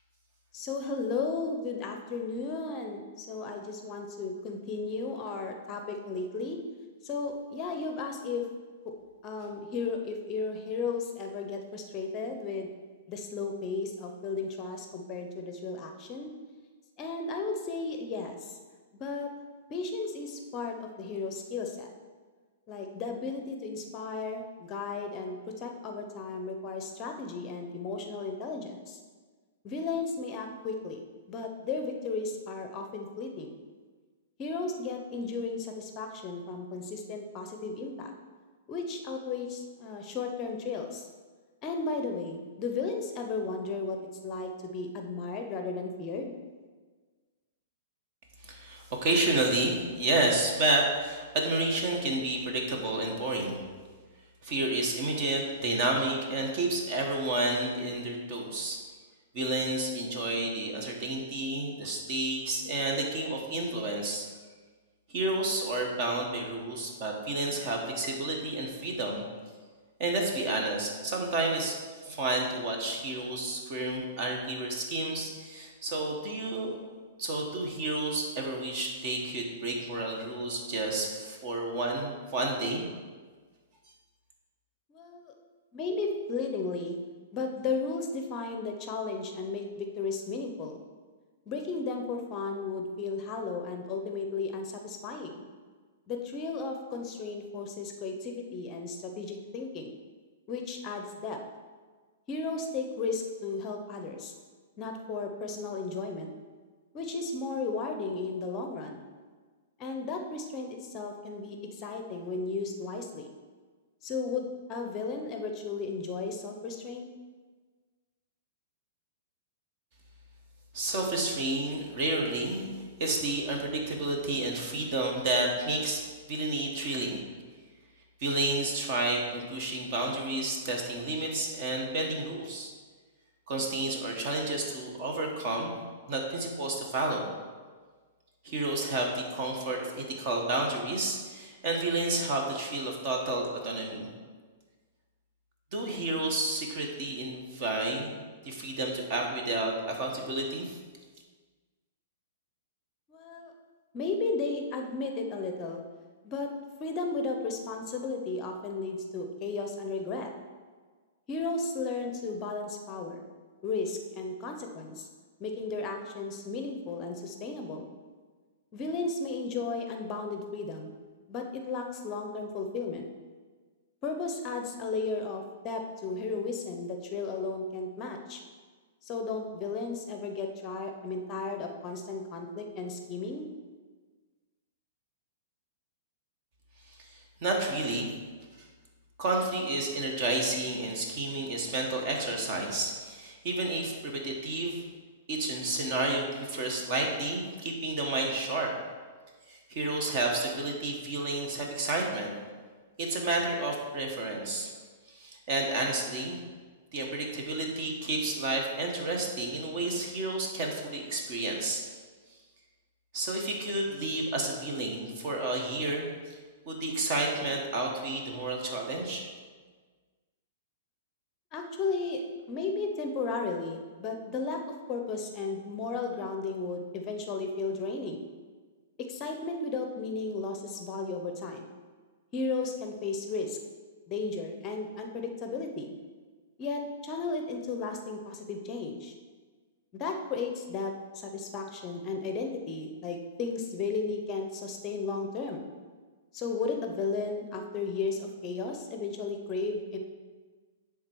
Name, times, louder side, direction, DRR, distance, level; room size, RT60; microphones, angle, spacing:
voice 1, 0.5-6.6 7.0-8.5 8.8-8.9 9.2-12.7 13.1-16.3 17.0-18.6 19.0-19.3 19.7-21.9 22.7-29.0 29.6-33.6 34.4-38.1 38.7-41.1 41.6-44.0 44.2-46.4 84.9-85.3 85.7-87.0 87.3-90.8 91.5-95.4 96.1-100.0 100.5-101.4 102.3-104.3 104.8-106.3 106.9-109.0 109.8-113.3 114.0-117.1 153.1-153.5 153.9-155.8 156.2-156.5 156.8-160.3 161.3-163.2 163.6-165.1 165.4-167.9 168.7-170.9 171.3-173.1 174.0-178.4 179.0-183.5 221.5-222.2 222.5-224.6 224.9-228.3 229.0-231.7 232.3-233.6 234.1-236.0 236.6-239.1 239.9-245.7 246.3-250.0, left 4 dB, 25° left, 4 dB, 0.6 m, -34 dB
voice 2, 48.4-53.6 54.4-58.8 59.3-64.3 65.1-69.2 70.0-71.8 72.0-76.7 77.2-82.9 120.7-122.7 123.0-126.0 126.3-127.2 128.2-132.7 133.5-135.8 136.1-137.3 138.4-144.1 145.7-148.2 148.4-150.8 187.0-188.1 188.6-188.7 189.2-194.8 195.3-198.7 199.5-202.3 203.0-204.7 205.1-206.4 206.9-211.8 213.1-216.4 216.6-219.3, right 2 dB, 45° right, 1 dB, 1.4 m, -30 dB
9.7 x 3.7 x 4.6 m, 1.4 s
hypercardioid pair, 155°, 0 cm